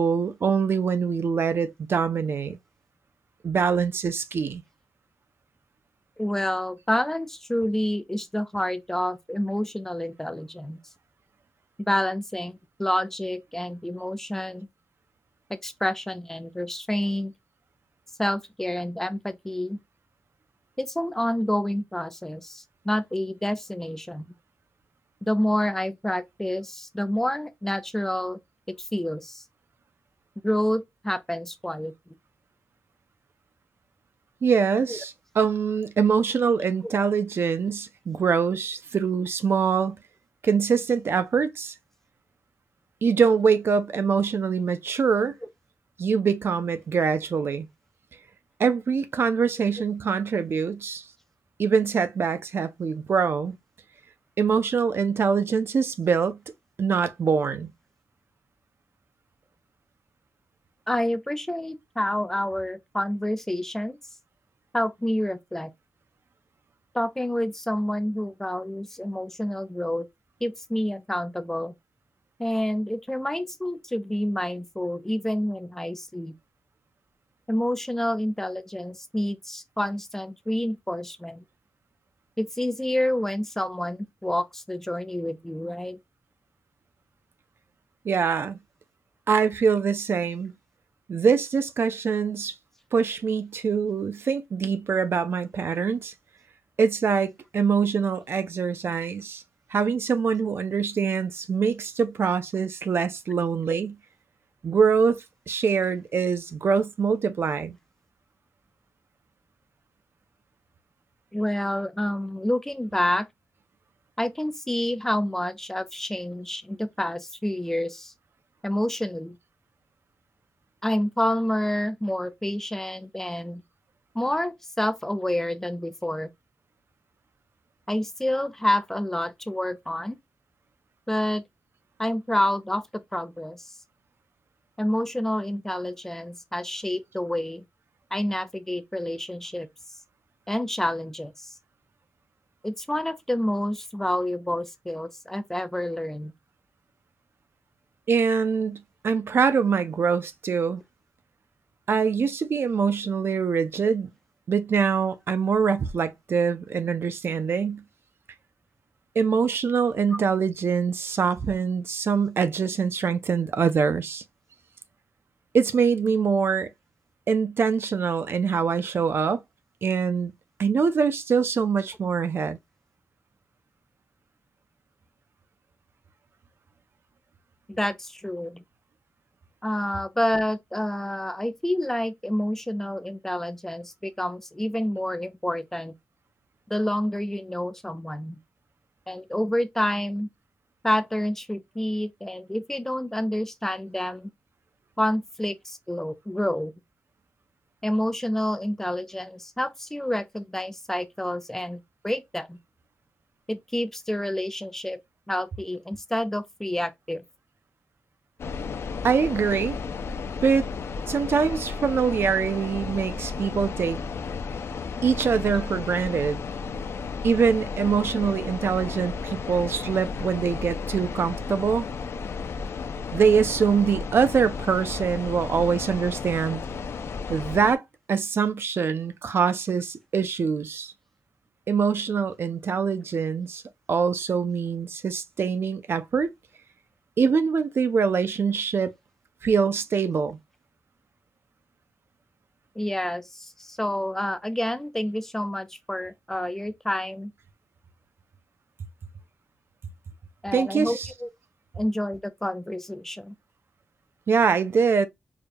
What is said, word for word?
only when we let it dominate. Balance is key. Well, balance truly is the heart of emotional intelligence. Balancing logic and emotion, expression and restraint, self care and empathy. It's an ongoing process, not a destination. The more I practice, the more natural it feels. Growth happens quietly. Yes, um, emotional intelligence grows through small, consistent efforts. You don't wake up emotionally mature, you become it gradually. Every conversation contributes, even setbacks help we grow. Emotional intelligence is built, not born. I appreciate how our conversations help me reflect. Talking with someone who values emotional growth keeps me accountable, and it reminds me to be mindful even when I sleep. Emotional intelligence needs constant reinforcement. It's easier when someone walks the journey with you, right? Yeah, I feel the same. These discussions push me to think deeper about my patterns. It's like emotional exercise. Having someone who understands makes the process less lonely. Growth shared is growth multiplied. Well, um, looking back, I can see how much I've changed in the past few years emotionally. I'm calmer, more patient, and more self aware than before. I still have a lot to work on, but I'm proud of the progress. Emotional intelligence has shaped the way I navigate relationships and challenges. It's one of the most valuable skills I've ever learned. And I'm proud of my growth too. I used to be emotionally rigid, but now I'm more reflective and understanding. Emotional intelligence softened some edges and strengthened others. It's made me more intentional in how I show up, and I know there's still so much more ahead. That's true. Uh, but uh, I feel like emotional intelligence becomes even more important the longer you know someone. And over time, patterns repeat, and if you don't understand them, conflicts grow. grow. Emotional intelligence helps you recognize cycles and break them. It keeps the relationship healthy instead of reactive. I agree, but sometimes familiarity makes people take each other for granted. Even emotionally intelligent people slip when they get too comfortable. They assume the other person will always understand. That assumption causes issues. Emotional intelligence also means sustaining effort even when the relationship feels stable. Yes. So, uh, again, thank you so much for uh, your time. And Thank I you. hope s- you enjoy the conversation. Yeah, I did.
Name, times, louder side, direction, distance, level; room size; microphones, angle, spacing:
voice 1, 0.0-2.6 3.4-4.6 34.4-40.0 40.4-41.7 43.0-45.3 46.0-47.7 48.6-51.0 51.6-53.6 54.4-56.4 56.8-57.7 88.0-88.6 89.3-90.5 91.1-92.5 92.9-96.1 96.8-99.4 99.7-104.0 104.6-107.8 148.1-150.8 151.9-154.1 154.5-157.8 159.2-164.2 165.5-166.7 167.3-169.4 169.8-170.3 170.6-172.6 209.0-209.8 210.4-210.7 211.1-214.0 215.0-216.4 217.2-221.9 223.1-226.6 227.3-227.8 228.1-230.9 231.7-233.6 233.9-236.3 237.2-238.9 239.4-240.4 250.5-251.1 254.3-255.1, right 6 dB, 60° right, 0.5 m, -24 dB
voice 2, 6.2-10.8 11.9-14.7 15.5-17.3 18.2-19.8 20.8-24.3 25.3-28.4 28.7-29.4 30.4-31.9 34.9-35.0 60.9-64.0 64.7-65.7 66.9-70.1 70.4-71.7 72.4-76.3 77.5-81.4 82.4-86.0 111.3-113.3 114.2-118.1 118.6-119.4 120.8-123.6 124.1-126.3 127.9-130.2 131.1-131.4 132.0-133.6 134.8-137.6 138.1-139.7 140.5-141.5 142.6-146.3 160.1-160.2 177.7-178.6 179.6-185.9 186.7-188.4 189.1-190.3 190.8-194.3 195.0-196.7 197.8-202.6 203.5-205.0 205.3-207.2 242.8-247.3 250.4-251.3 251.8-253.3, left 1 dB, 10° left, 0.5 m, -28 dB
sound 1, 208.4-227.7, left 5 dB, 70° left, 0.4 m, -33 dB
4.8 x 2.2 x 2.5 m
wide cardioid pair, 120°, 4 cm